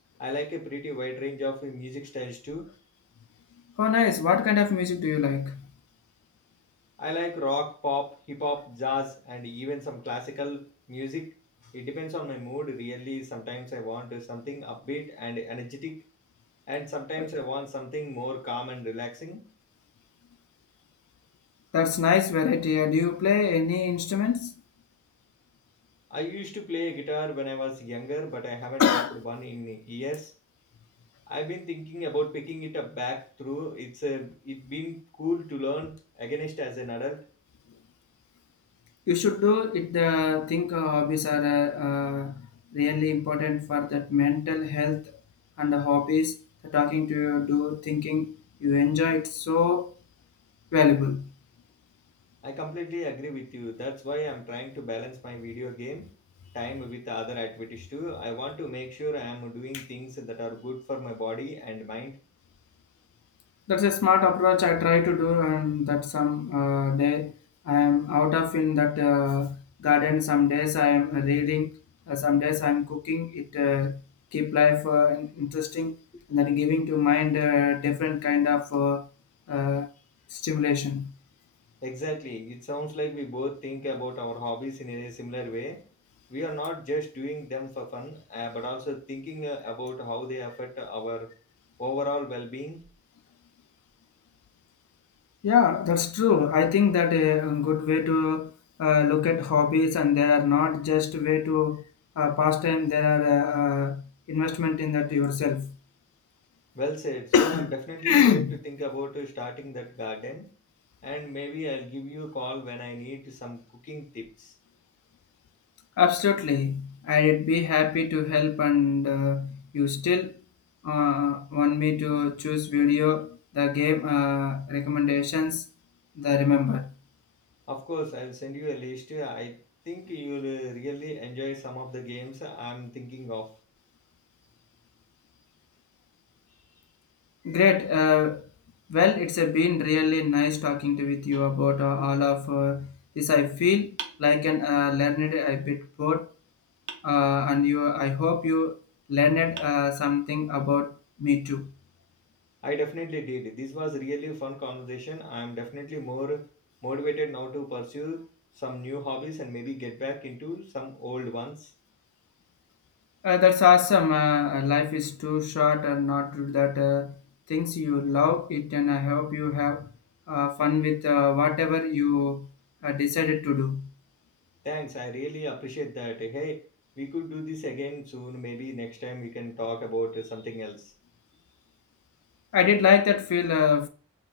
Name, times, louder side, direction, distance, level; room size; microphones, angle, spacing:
voice 1, 0.2-2.7 7.0-11.3 11.7-16.0 16.7-19.5 26.1-30.3 31.3-37.2 52.4-56.1 56.5-62.2 81.8-85.8 86.3-91.3 91.8-92.8 106.7-110.5 111.0-114.5 127.7-129.6 129.9-133.5 152.6-156.4 156.8-158.2 158.6-161.7 174.6-176.6 177.0-180.9, left 1 dB, 35° left, 0.8 m, -34 dB
voice 2, 3.8-5.7 17.2-17.3 21.7-24.5 28.8-29.1 39.1-42.4 42.7-45.1 45.6-46.4 46.6-48.3 48.6-49.9 50.7-51.3 59.7-59.9 63.7-67.4 67.7-71.8 72.1-74.0 74.3-76.0 76.3-79.1 79.5-79.9 80.3-81.1 95.4-98.5 98.8-101.8 102.2-105.8 107.3-107.7 108.0-108.6 116.0-120.4 120.8-125.6 126.2-126.9 137.4-138.5 138.9-146.3 147.0-148.8 149.1-151.7 163.2-167.1 167.5-169.9 170.3-172.5 172.8-173.9 182.5-183.9, left 7 dB, 80° left, 0.3 m, -24 dB
sound 1, 141.3-142.3 144.0-145.0 146.9-147.8 149.0-149.1 149.6-150.5, right 6 dB, 55° right, 0.5 m, -44 dB
7.4 x 2.9 x 2.3 m
head